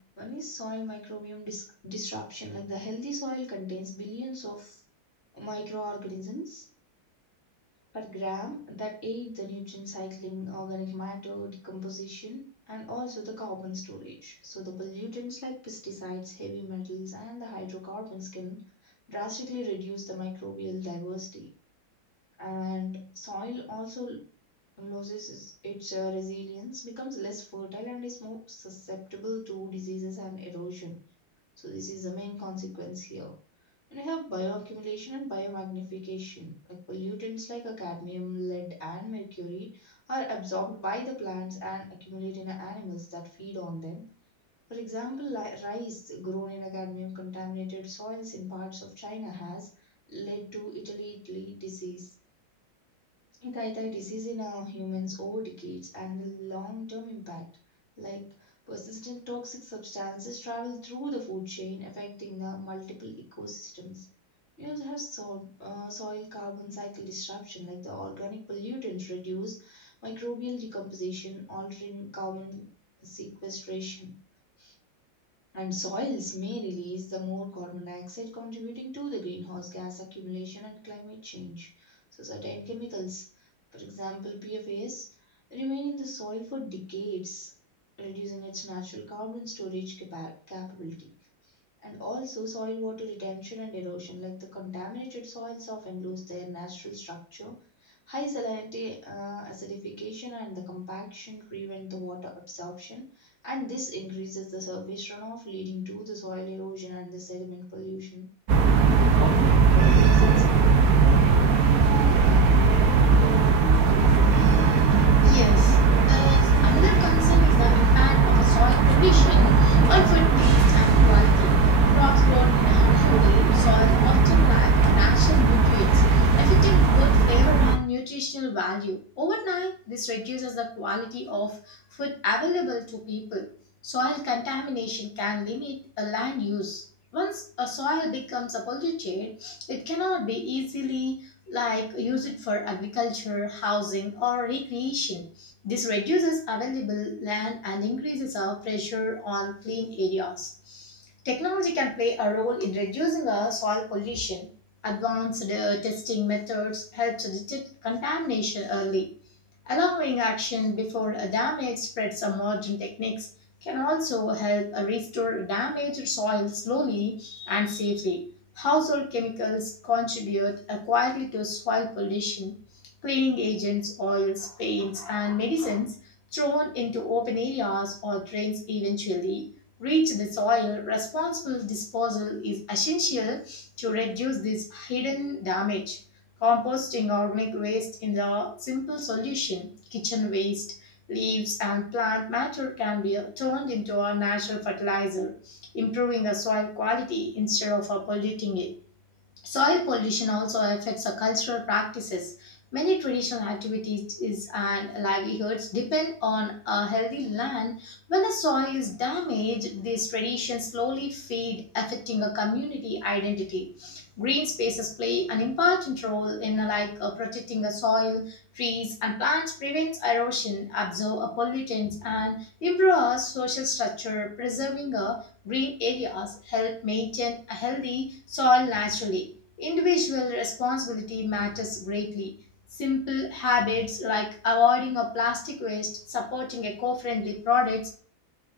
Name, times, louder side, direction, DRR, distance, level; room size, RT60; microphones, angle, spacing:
voice 1, 0.0-4.8 5.3-6.7 7.9-21.5 22.4-24.2 24.8-31.0 31.6-33.3 33.9-44.1 44.7-49.7 50.1-52.1 53.4-57.4 58.0-64.0 64.6-72.7 73.0-74.2 74.6-74.7 75.5-85.1 85.5-87.5 88.0-91.1 91.8-108.3 109.1-110.8, left 1 dB, 35° left, -3 dB, 2.7 m, -37 dB
sound 1, 108.5-127.8, right 4 dB, 55° right, 1.1 m, -18 dB
voice 2, 115.2-115.8 116.1-121.5 121.9-133.5 133.8-136.8 137.1-154.5 154.8-159.1 159.7-163.3 163.6-168.2 168.6-172.5 173.0-175.9 176.3-179.4 179.8-186.0 186.4-198.7 199.4-225.2 225.4-229.3 229.6-232.3 232.8-237.9, left 3 dB, 70° left, 2 dB, 2.4 m, -28 dB
6.3 x 5.0 x 3.5 m, 0.43 s
omnidirectional pair, 2.2 m